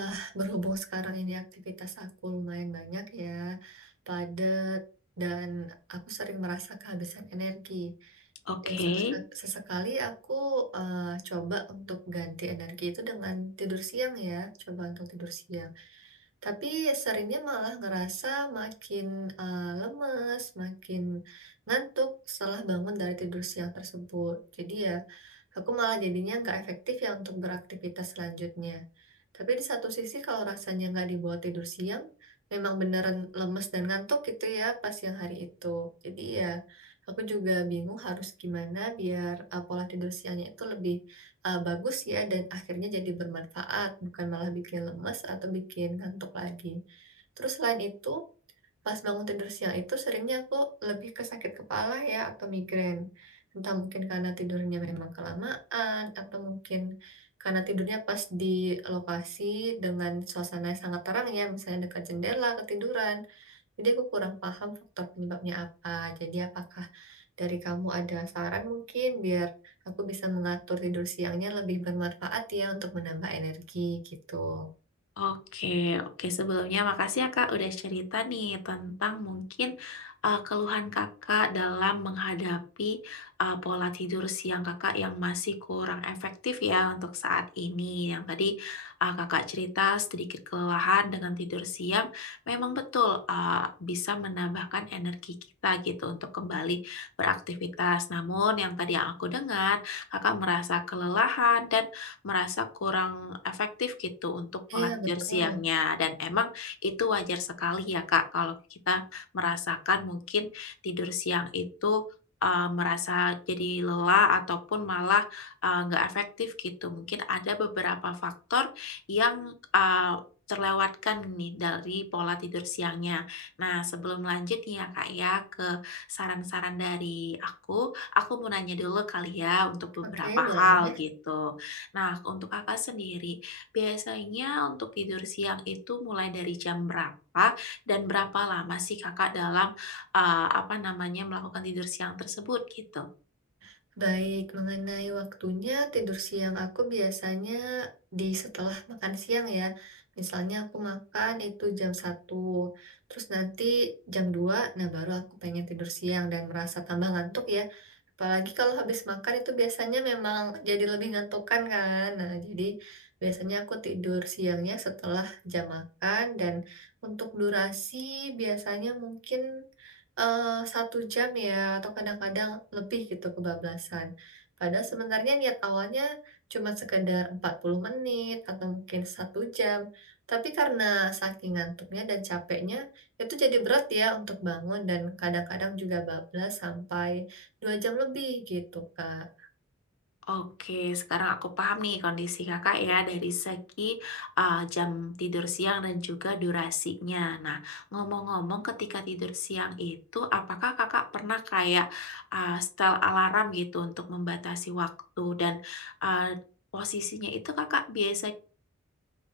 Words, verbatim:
Ah, berhubung sekarang ini aktivitas aku lumayan banyak ya, padat, dan aku sering merasa kehabisan energi. Dan Oke, sesek sesekali aku, eee, coba untuk ganti energi itu dengan tidur siang ya, coba untuk tidur siang. Tapi seringnya malah ngerasa makin, eee, lemes, makin ngantuk setelah bangun dari tidur siang tersebut. Jadi ya, aku malah jadinya nggak efektif ya untuk beraktivitas selanjutnya. Tapi di satu sisi kalau rasanya nggak dibawa tidur siang, memang beneran lemes dan ngantuk gitu ya pas siang hari itu. Jadi ya, aku juga bingung harus gimana biar, eee, pola tidur siangnya itu lebih, eee, bagus ya dan akhirnya jadi bermanfaat, bukan malah bikin lemes atau bikin ngantuk lagi. Terus selain itu, pas bangun tidur siang itu seringnya aku lebih ke sakit kepala ya atau migrain. Entah mungkin karena tidurnya memang kelamaan atau mungkin karena tidurnya pas di lokasi dengan suasana yang sangat terang ya, misalnya dekat jendela, ketiduran. Jadi aku kurang paham faktor penyebabnya apa. Jadi apakah dari kamu ada saran mungkin biar aku bisa mengatur tidur siangnya lebih bermanfaat ya untuk menambah energi gitu? oke oke. Sebelumnya makasih ya Kak udah cerita nih tentang mungkin, eee, keluhan Kakak dalam menghadapi, eee, pola tidur siang Kakak yang masih kurang efektif ya untuk saat ini. Yang tadi, eee, Kakak cerita sedikit kelelahan dengan tidur siang, memang betul, eee, bisa menambahkan energi kita gitu untuk kembali beraktivitas. Namun yang tadi yang aku dengar, Kakak merasa kelelahan dan merasa kurang efektif gitu untuk pola Iya tidur betul. siangnya dan emang itu wajar sekali ya Kak kalau kita merasakan mungkin tidur siang itu, eee, merasa jadi lelah ataupun malah, eee, nggak efektif gitu. Mungkin ada beberapa faktor yang, eee, terlewatkan nih dari pola tidur siangnya. Nah sebelum lanjut nih ya Kak ya ke saran-saran dari aku, aku mau nanya dulu kali ya untuk Oke beberapa hal boleh. gitu. Nah untuk Kakak sendiri, biasanya untuk tidur siang itu mulai dari jam berapa dan berapa lama sih Kakak dalam, eee, apa namanya, melakukan tidur siang tersebut gitu? Baik, mengenai waktunya tidur siang aku biasanya di setelah makan siang ya. Misalnya aku makan itu jam satu, terus nanti jam dua, nah baru aku pengen tidur siang dan merasa tambah ngantuk ya. Apalagi kalau habis makan itu biasanya memang jadi lebih ngantukan kan. Nah, jadi biasanya aku tidur siangnya setelah jam makan dan untuk durasi biasanya mungkin Eee, satu jam ya atau kadang-kadang lebih gitu kebablasan. Padahal sebenarnya niat awalnya cuma sekedar empat puluh menit atau mungkin satu jam, tapi karena saking ngantuknya dan capeknya, itu jadi berat ya untuk bangun dan kadang-kadang juga bablas sampai dua jam lebih gitu, Kak. Oke, sekarang aku paham nih kondisi Kakak ya dari segi, eee, jam tidur siang dan juga durasinya. Nah, ngomong-ngomong ketika tidur siang itu apakah Kakak pernah kayak, eee, setel alarm gitu untuk membatasi waktu dan, eee, posisinya itu Kakak biasa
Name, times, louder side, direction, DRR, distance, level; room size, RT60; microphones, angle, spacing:
voice 1, 0.0-4.8 5.2-8.1 8.6-8.8 9.1-16.2 16.4-28.8 29.3-48.2 48.8-69.7 70.0-74.7 104.7-105.6 130.2-130.9 143.6-189.3, right 2 dB, 75° right, 7 dB, 0.7 m, -32 dB
voice 2, 8.5-9.2 75.2-95.4 95.6-112.0 112.4-120.2 120.5-143.1 190.3-204.9 205.2-206.4 206.7-208.3, left 4 dB, 75° left, 8 dB, 0.6 m, -29 dB
5.1 x 2.1 x 3.3 m, 0.35 s
head